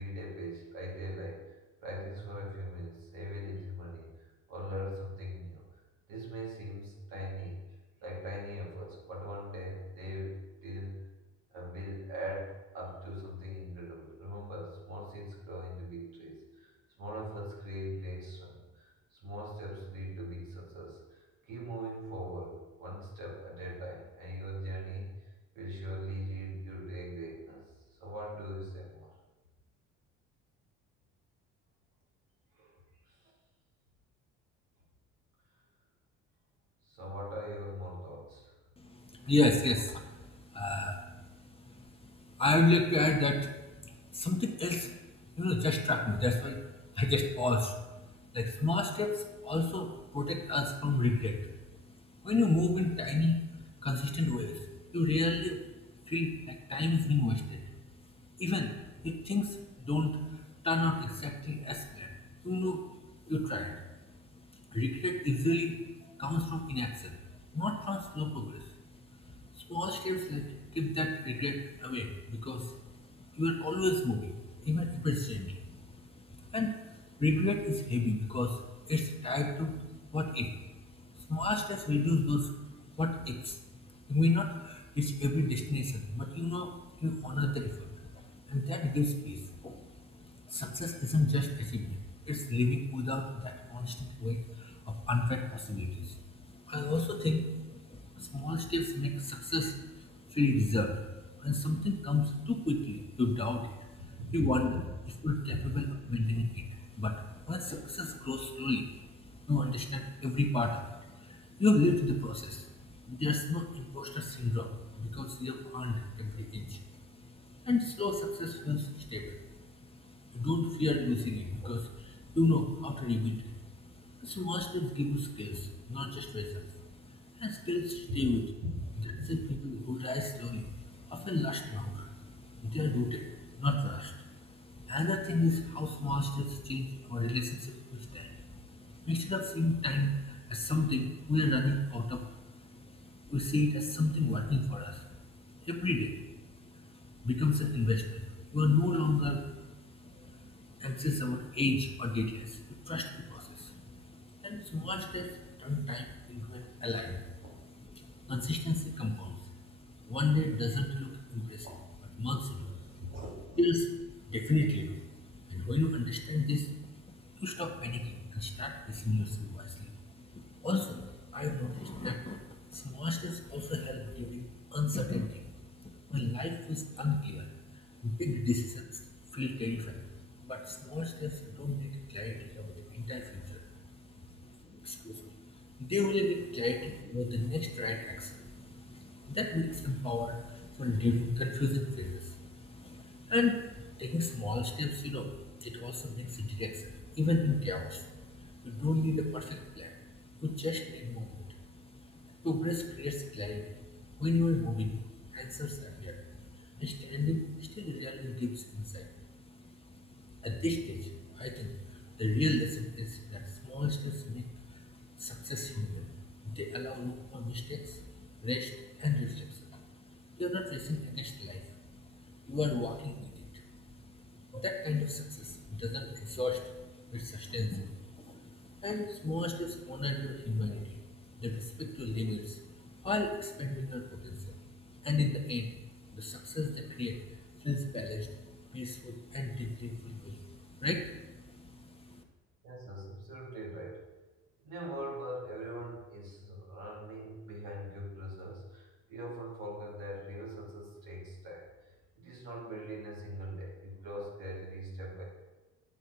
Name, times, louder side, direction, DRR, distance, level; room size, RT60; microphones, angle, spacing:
voice 1, 0.0-5.8 6.1-7.6 8.0-11.0 11.5-25.3 25.5-29.1 32.5-32.8 33.1-33.3 36.8-38.5 40.8-40.9 90.5-90.6 104.2-104.3 105.7-105.8 128.1-128.3 128.6-128.7 129.2-129.3 150.1-150.4 157.4-157.5 161.6-161.7 162.3-162.4 162.7-163.6 242.6-244.0 244.6-255.2, equal, 80° right, -3 dB, 2.6 m, -42 dB
voice 2, 38.8-104.8 105.2-128.4 129.3-157.4 157.8-161.7 162.2-163.2 163.6-242.2, left 2 dB, 20° left, 4 dB, 1.2 m, -33 dB
8.3 x 4.1 x 6.3 m, 1.1 s
supercardioid pair, 65°, 32 cm